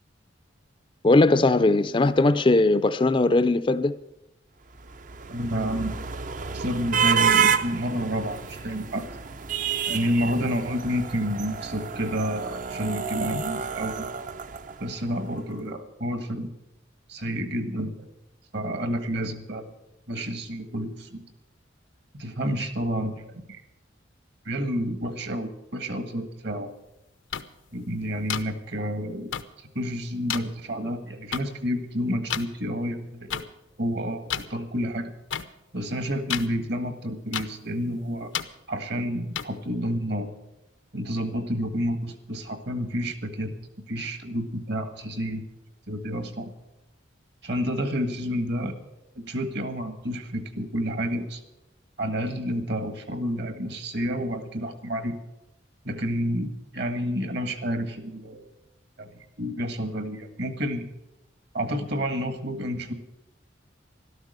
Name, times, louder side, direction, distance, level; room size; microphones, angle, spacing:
voice 1, 1.0-3.9, left 2 dB, 25° left, 0.4 m, -19 dB
sound 1, 4.8-15.1, right 7 dB, 45° right, 0.5 m, -29 dB
voice 2, 5.3-5.9 6.5-9.0 9.9-14.1 14.8-16.5 17.1-18.1 18.5-19.7 20.1-21.3 22.1-23.6 24.4-26.7 27.7-29.3 29.6-33.4 33.8-35.1 35.7-38.3 38.7-40.3 40.9-43.5 43.9-45.4 45.9-46.5 47.4-48.8 49.1-51.4 52.0-55.2 55.8-58.5 59.0-59.1 59.4-60.9 61.5-62.9, equal, 60° right, 1.6 m, -29 dB
sound 2, 27.3-27.4 28.3-28.4 29.3-29.4 30.3-30.4 31.3-31.4 32.3-32.4 33.3-33.4 34.3-34.4 35.3-35.4 36.3-36.5 37.3-37.4 38.3-38.4 39.3-39.4, left 9 dB, 85° left, 0.8 m, -29 dB
13.0 x 12.5 x 6.6 m
head